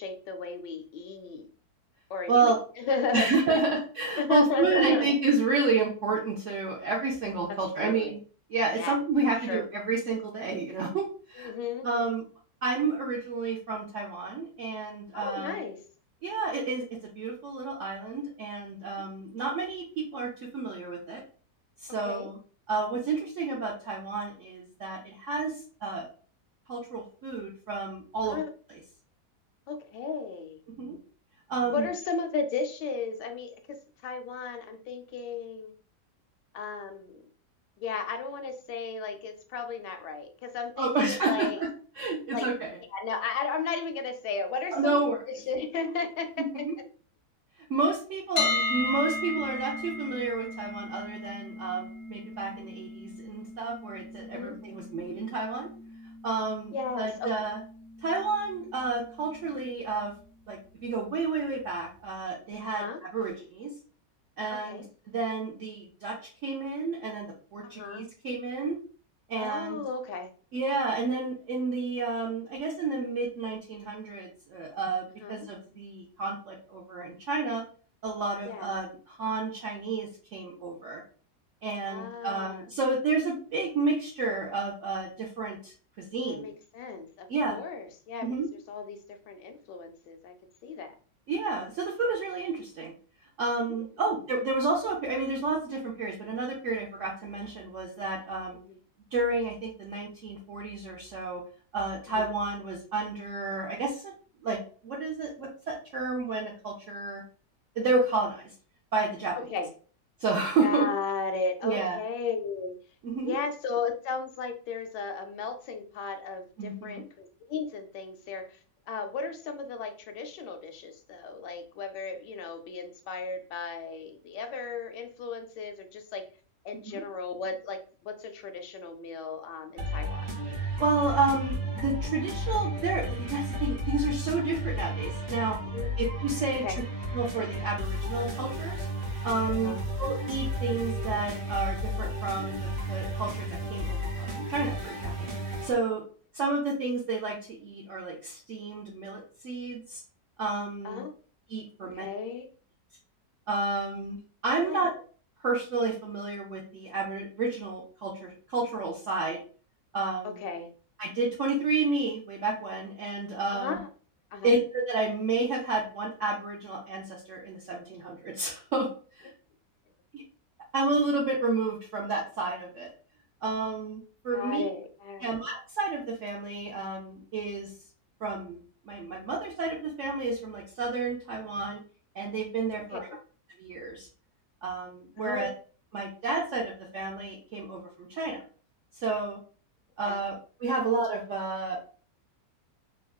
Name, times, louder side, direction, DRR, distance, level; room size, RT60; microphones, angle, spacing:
voice 1, 0.0-1.5 2.1-3.6 4.2-5.1 7.8-8.2 8.7-9.0 9.5-9.6 11.4-12.2 15.1-15.8 22.0-22.3 28.2-28.5 29.7-30.6 31.7-35.7 36.5-37.2 37.8-41.6 42.3-42.5 42.9-45.0 45.3-46.6 54.2-54.6 56.7-57.5 62.8-63.0 64.6-64.9 67.6-68.1 69.3-70.3 75.2-75.5 78.4-78.7 81.9-82.7 86.3-88.3 88.7-89.0 89.3-90.3 90.6-90.9 93.7-94.2 98.7-98.8 102.2-102.3 109.5-109.7 110.6-112.8 113.2-118.5 118.9-126.3 126.6-130.3 135.7-135.9 136.6-136.8 139.6-139.8 150.8-151.1 152.0-152.5 154.6-154.8 160.2-160.7 163.5-163.9 164.3-164.5 174.3-175.3 182.9-183.0 185.2-185.5 190.0-190.2, left 5 dB, 80° left, 6 dB, 1.2 m, -34 dB
voice 2, 3.1-8.2 8.5-11.5 11.8-12.2 12.6-15.6 16.2-16.9 17.2-21.2 21.8-22.4 22.7-25.5 25.8-26.1 26.7-28.4 28.7-28.8 30.8-31.0 31.5-31.9 40.8-41.7 41.9-42.8 44.7-45.2 46.5-46.7 47.7-55.7 56.2-57.6 58.0-60.1 60.5-63.7 64.4-66.2 66.4-68.8 69.3-69.8 70.5-77.6 78.0-81.0 81.6-86.5 87.3-87.6 88.2-88.5 91.3-92.9 93.4-98.6 99.1-101.4 101.7-104.1 104.4-107.2 107.8-108.5 108.9-109.5 110.2-110.9 111.6-112.0 113.0-113.4 116.6-117.0 126.9-127.0 130.8-135.6 136.0-136.8 137.1-138.9 139.2-145.1 145.6-146.0 146.3-150.0 150.4-151.0 151.5-152.1 153.5-154.2 154.4-154.9 155.4-159.4 159.9-160.4 161.0-163.8 164.4-168.9 169.1-169.3 170.1-170.2 170.7-172.9 173.4-174.7 175.2-177.7 178.2-181.8 182.1-183.1 183.6-184.1 184.6-185.5 185.9-188.4 188.9-189.4 190.0-190.3 190.6-191.8, right 3 dB, 70° right, -1 dB, 0.7 m, -30 dB
sound 1, 48.4-60.3, left 2 dB, 55° left, 0.6 m, -37 dB
sound 2, 129.8-145.7, equal, 85° right, 1.5 m, -33 dB
3.6 x 2.2 x 2.2 m, 0.40 s
omnidirectional pair, 1.9 m